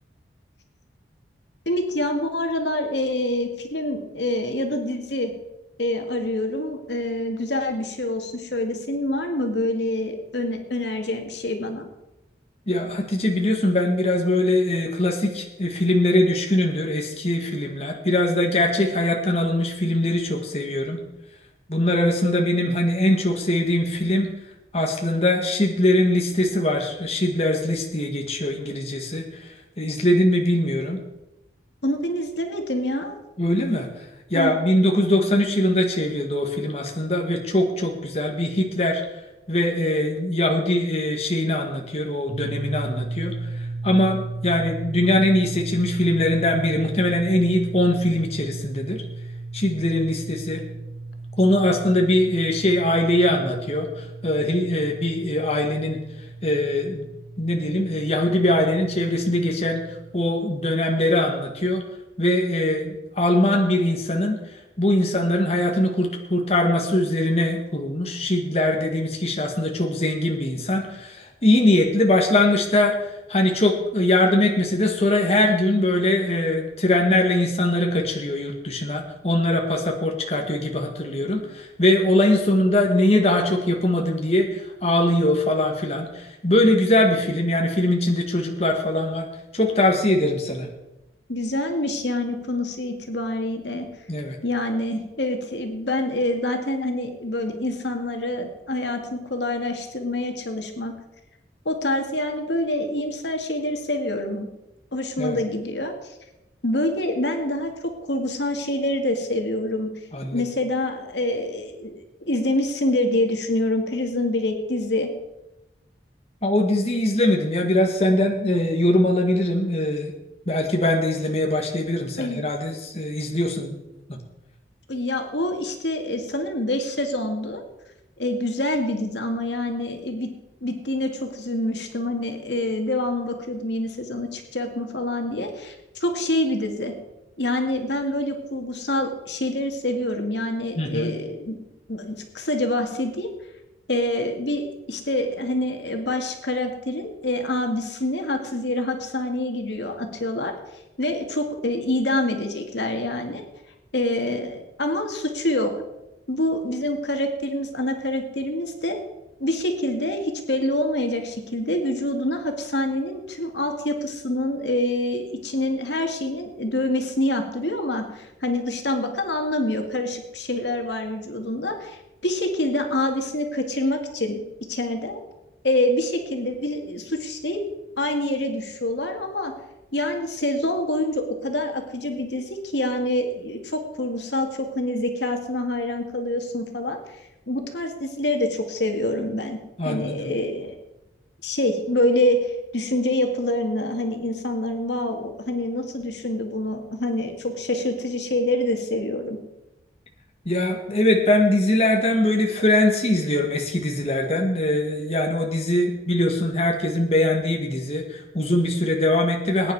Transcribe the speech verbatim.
Ümit ya bu aralar e, film e, ya da dizi e, arıyorum. E, güzel bir şey olsun şöyle. Senin var mı böyle öne önereceğin bir şey bana? Ya Hatice biliyorsun ben biraz böyle e, klasik e, filmlere düşkünümdür, eski filmler. Biraz da gerçek hayattan alınmış filmleri çok seviyorum. Bunlar arasında benim hani en çok sevdiğim film aslında Schindler'in Listesi var. Schindler's List diye geçiyor İngilizcesi. E, izledin mi bilmiyorum. Onu ben izlemedim ya. Öyle mi? Ya Hı. bin dokuz yüz doksan üç yılında çevrildi o film aslında ve çok çok güzel bir Hitler ve e, Yahudi e, şeyini anlatıyor, o dönemini anlatıyor. Ama yani dünyanın en iyi seçilmiş filmlerinden biri, muhtemelen en iyi on film içerisindedir. Schindler'in Listesi. Konu aslında bir e, şey aileyi anlatıyor. E, e, Bir e, ailenin e, ne diyelim e, Yahudi bir ailenin çevresinde geçen o dönemleri anlatıyor ve e, Alman bir insanın bu insanların hayatını kurt kurtarması üzerine kurulmuş. Schindler dediğimiz kişi aslında çok zengin bir insan. İyi niyetli. Başlangıçta hani çok yardım etmese de sonra her gün böyle e, trenlerle insanları kaçırıyor yurt dışına. Onlara pasaport çıkartıyor gibi hatırlıyorum. Ve olayın sonunda neye daha çok yapamadım diye ağlıyor falan filan. Böyle güzel bir film. Yani filmin içinde çocuklar falan var. Çok tavsiye ederim sana. Güzelmiş yani konusu itibariyle. Evet. Yani evet, e, ben e, zaten hani böyle insanları hayatını kolaylaştırmaya çalışmak, o tarz yani böyle iyimser şeyleri seviyorum. Hoşuma da Evet. gidiyor. Böyle ben daha çok kurgusal şeyleri de seviyorum. Anladım. Mesela e, izlemişsindir diye düşünüyorum Prison Break dizi. Ha, o diziyi izlemedim ya. Biraz senden e, yorum alabilirim. E, belki ben de izlemeye başlayabilirim. Sen Ay, herhalde e, izliyorsun. Ya o işte e, sanırım beş sezondu. E, güzel bir dizi ama yani e, bit- bittiğine çok üzülmüştüm. Hani e, devamlı bakıyordum yeni sezonu çıkacak mı falan diye. Çok şey bir dizi. Yani ben böyle kurgusal şeyleri seviyorum. Yani Hı hı. e, kısaca bahsedeyim. E, bir işte hani baş karakterin e, abisini haksız yere hapishaneye giriyor, atıyorlar ve çok e, idam edecekler yani. Ee, ama suçu yok. Bu bizim karakterimiz, ana karakterimiz de bir şekilde hiç belli olmayacak şekilde vücuduna hapishanenin tüm altyapısının, e, içinin her şeyinin dövmesini yaptırıyor ama hani dıştan bakan anlamıyor. Karışık bir şeyler var vücudunda. Bir şekilde abisini kaçırmak için içeriden e, bir şekilde bir suç işleyip aynı yere düşüyorlar ama yani sezon boyunca o kadar akıcı bir dizi ki yani çok kurgusal, çok hani zekasına hayran kalıyorsun falan. Bu tarz dizileri de çok seviyorum ben. Hani Anladım. e, şey böyle düşünce yapılarını hani insanların wow hani nasıl düşündü bunu hani çok şaşırtıcı şeyleri de seviyorum. Ya evet, ben dizilerden böyle Friends'i izliyorum, eski dizilerden. Ee, yani o dizi biliyorsun herkesin beğendiği bir dizi. Uzun bir süre devam etti ve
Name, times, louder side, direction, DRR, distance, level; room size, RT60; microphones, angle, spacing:
voice 1, 1.7-5.3 5.8-11.9 31.8-33.2 34.3-34.5 91.3-93.9 94.4-100.9 101.7-104.5 104.9-106.1 106.6-109.9 110.3-115.1 122.2-122.4 124.9-127.6 128.2-130.3 130.6-136.9 137.4-141.6 141.9-143.3 143.9-150.6 151.0-153.4 153.9-155.7 156.3-159.0 159.4-174.4 174.7-175.2 175.6-177.6 178.0-179.5 179.9-187.0 187.5-189.6 189.8-190.8 191.4-199.4, left 1 dB, 75° left, 4 dB, 2.1 m, -26 dB
voice 2, 12.7-21.0 21.7-24.3 24.7-31.0 33.4-33.9 34.3-39.0 39.5-43.4 43.8-49.0 49.5-50.6 51.4-56.0 56.4-57.1 57.4-59.8 60.1-61.8 62.2-64.4 64.8-89.3 89.5-90.7 94.1-94.4 105.2-105.4 110.1-110.4 116.4-120.1 120.5-123.7 124.1-124.2 140.8-141.1 189.8-190.3 200.5-209.7, left 1 dB, 35° left, 2 dB, 1.8 m, -22 dB
sound 1, 42.3-60.1, right 3 dB, 10° right, 2.2 m, -35 dB
21.0 x 9.8 x 4.8 m, 0.96 s
head